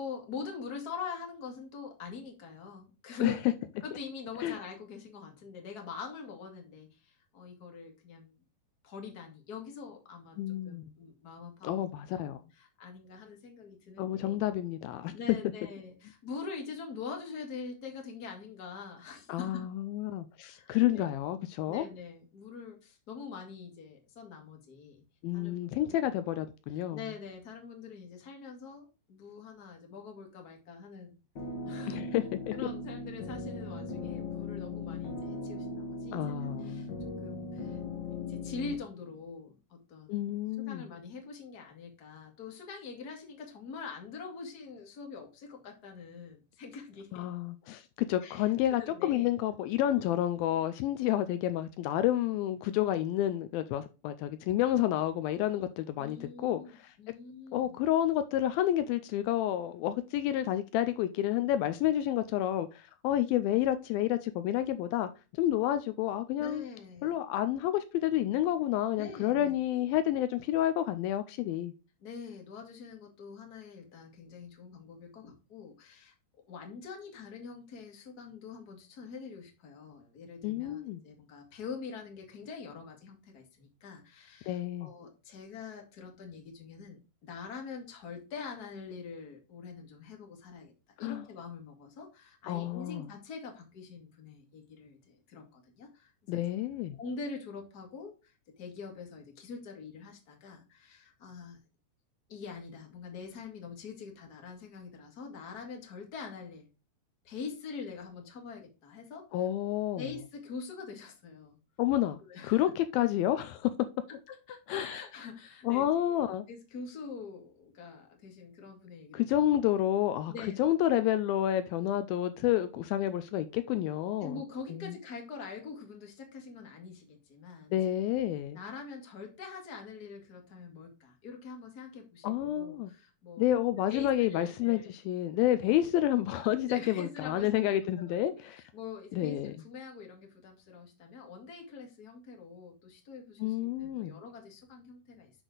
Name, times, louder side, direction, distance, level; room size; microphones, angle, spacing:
voice 1, 0.0-3.4 3.8-8.4 8.8-12.2 12.5-14.4 15.1-19.7 20.5-21.1 21.7-25.0 25.3-25.6 25.9-26.0 26.7-31.2 31.7-32.1 32.5-37.8 38.3-40.2 40.6-47.3 48.2-49.3 56.0-56.7 57.0-57.8 66.4-67.2 69.0-69.7 72.0-76.1 76.5-90.7 91.0-96.4 96.9-101.6 102.3-106.7 107.2-109.2 110.0-111.6 112.2-112.6 114.3-116.2 116.5-119.3 120.3-120.7 124.2-127.8 128.5-133.4 133.9-134.9 136.7-137.5 138.0-138.2 138.7-145.3, left 5 dB, 35° left, 1.9 m, -44 dB
voice 2, 10.4-10.8 11.6-12.4 14.0-15.4 19.3-21.9 25.2-27.0 31.9-32.5 36.1-37.0 40.1-40.8 47.1-56.6 57.5-65.1 65.4-66.7 67.0-71.7 80.4-81.0 84.5-84.9 91.0-91.2 92.5-93.0 96.3-97.0 109.3-110.0 111.8-113.7 114.7-114.9 115.7-116.4 119.1-120.3 120.6-124.4 124.7-125.0 127.7-128.6 132.2-132.9 133.4-138.6 139.1-139.5 143.4-144.2, left 13 dB, 80° left, 2.3 m, -29 dB
sound 1, 31.4-38.7, left 3 dB, 65° left, 1.1 m, -38 dB
7.9 x 6.3 x 3.9 m
omnidirectional pair, 4.3 m